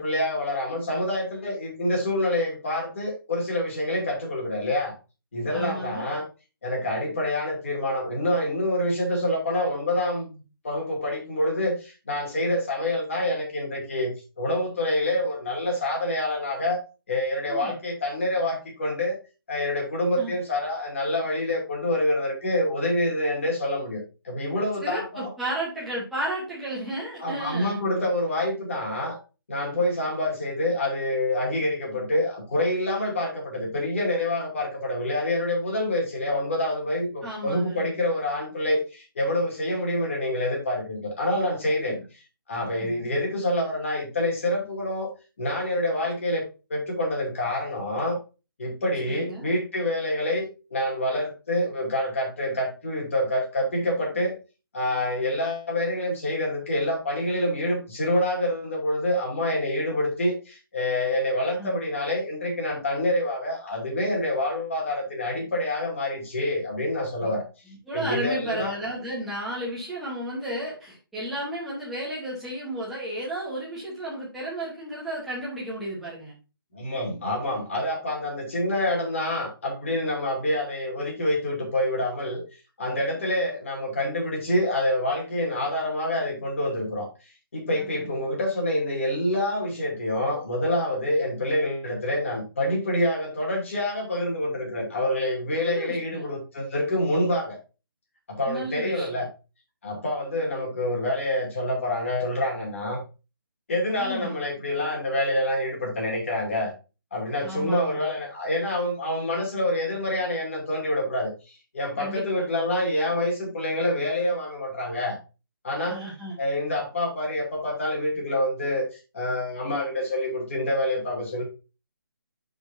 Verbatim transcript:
பிள்ளையாக வளராமல் சமுதாயத்துல இ- இந்த சூழ்நிலையை பார்த்து ஒரு சில விஷயங்களை கற்றுக்கொள்கிறேன் இல்லையா? இதெல்லாம் ஆமாங்க. தான் எனக்கு அடிப்படையான தீர்மானம். இன்னும் இன்னும் ஒரு விஷயத்த சொல்லப்போனா ஒன்பதாம் வகுப்பு படிக்கும் பொழுது நான் செய்த சமையல் தான் எனக்கு இன்றைக்கு உணவுத்துறையிலே ஒரு நல்ல சாதனையாளனாக எ- என்னுடைய ஓ! வாழ்க்கையை தன்னிறைவாக்கிக் கொண்டு அஹ், என்னுடைய குடும்பத்தையும் சரா நல்ல வழியிலே கொண்டு வருகிறதற்கு உதவியது என்றே சொல்ல முடியும். இப்ப இவ்வளவு சிறப்பு. தாமதம். பாராட்டுகள், பாராட்டுகள்ங்க. அ. ஆமா. அம்மா கொடுத்த ஒரு வாய்ப்பு தான், நான் போய் சாம்பார் செய்து, அது அங்கீகரிக்கப்பட்டு, குறையில்லாமல் பார்க்கப்பட்டது. பெரிய நிறைவாக பார்க்கப்படவில்லை. அது என்னுடைய முதல் முயற்சி இல்லையா? ஒன்பதாவது வகு வகுப்பு ஆமாங்க. படிக்கிற ஒரு ஆண் பிள்ளை எவ்வளவு செய்ய முடியும் என்று நீங்கள் எதிர்பார்க்கிறீர்கள். ஆனால் நான் செய்தேன். அப்ப இது இது எதுக்கு சொல்ல வரேன்னா, இத்தனை சிறப்புகளும் நான் என்னுடைய வாழ்க்கையில பெற்றுக்கொண்டதன் காரணம், இப்படி சொல்லுங்க. வீட்டு வேலைகளை நான் வளர்த்து க கற்று கற்று க கற்பிக்கப்பட்டு ஆ எல்லா வேலைகளையும் செய்கிறதற்கு, எல்லா பணிகளிலும் ஈடு சிறுவனாக இருந்தபொழுது அம்மா என்னை ஈடுபடுத்தி, அ என்னை அ. வளர்த்தபடினாலே, இன்றைக்கு நான் தன்னிறைவாக, அதுவே என்னுடைய வாழ்வாதாரத்தின் அடிப்படையாக மாறிடுச்சு அப்படின்னு நான் சொல்ல வரேன். இப்ப எவ்வளோ அருமை பாருங்க. இதெல்லாம் அதாவது நாலு விஷயம் நம்ம வந்து எல்லாமே வந்து வேலைகள் செய்யும்போது தான், ஏதோ ஒரு விஷயத்துல நமக்கு திறமை இருக்குங்கிறத அத கண்டுபிடிக்க முடியுது பாருங்க. ஆமாம், ஆமாம். அது அப்ப அந்த அந்த சின்ன இடம் தான் அப்படின்னு நம்ம அப்படியே அதை ஒதுக்கி வைத்துவிட்டு போய்விடாமல், அந்த இடத்திலே நம்ம கண்டுபிடிச்சு, அத வாழ்க்கையின் ஆதாரமாக அதை கொண்டு வந்திருக்கிறோம். இப்ப இப்ப இப்ப ஆமாங்க. உங்ககிட்ட சொன்ன இந்த எல்லா விஷயத்தையும், முதலாவது என் பிள்ளைகளிடத்திலே நான் படிப்படியாக, தொடர்ச்சியாக பகிர்ந்து கொண்டிருக்கிறேன். அவர்களை நல்ல வேலைகளிலே விஷயம். ஈடுபடுத்துவதற்கு முன்பாக. அப்ப அவனுக்கு நல்ல தெரியணும்ல. விஷயம். அப்பா வந்து நமக்கு ஒரு வேலைய சொல்லப் போறாங்க, சொல்றாங்கன்னா, எதனால ம். நம்மள இப்படியெல்லாம் இந்த வேலையிலலாம் ஈடுபடுத்த நினைக்கிறாங்க? அப்படின்னா சும்மா ஆமாங்க. ஒரு வேளை ஏன்னா அவன் அவன் மனசுல ஒரு எதிர்மறையான எண்ணம் தோன்றிவிடக்கூடாது. என் பக்கத்து கண்டிப்பா. வீட்லலாம் என் வயசு புள்ளைங்கள வேலையே வாங்க மாட்றாங்க. ஆனா, ஆஹ. அ இந்த அப்பா பாரு எப்ப பார்த்தாலும் வீட்டுக்குள்ள வந்து அ அம்மா கிட்ட சொல்லிக் குடுத்து இந்த வேலைய பார்க்க சொல்லு.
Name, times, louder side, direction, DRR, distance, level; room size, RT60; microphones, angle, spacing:
voice 1, 0.0-4.9 5.3-6.2 6.6-16.8 17.1-19.2 19.5-25.3 27.2-29.2 29.5-42.2 42.5-45.1 45.4-48.2 48.6-54.3 54.7-67.4 67.9-68.7 76.7-82.4 82.8-87.1 87.5-97.6 98.3-99.3 99.8-103.0 103.7-106.7 107.1-115.1 115.6-116.0 116.4-118.8 119.1-121.4, left 1 dB, 35° left, -1 dB, 2.7 m, -27 dB
voice 2, 5.5-6.0 17.5-17.7 20.2-20.4 24.8-27.8 37.2-37.9 41.8-42.0 42.8-43.0 49.1-49.5 61.6-61.8 67.2-67.3 67.7-76.3 87.8-88.2 95.6-96.3 98.5-99.2 104.0-104.4 107.4-108.0 112.0-112.4 115.9-116.4, right 1 dB, ahead, -8 dB, 1.1 m, -33 dB
9.7 x 5.2 x 2.7 m, 0.31 s
hypercardioid pair, 180°, 12 cm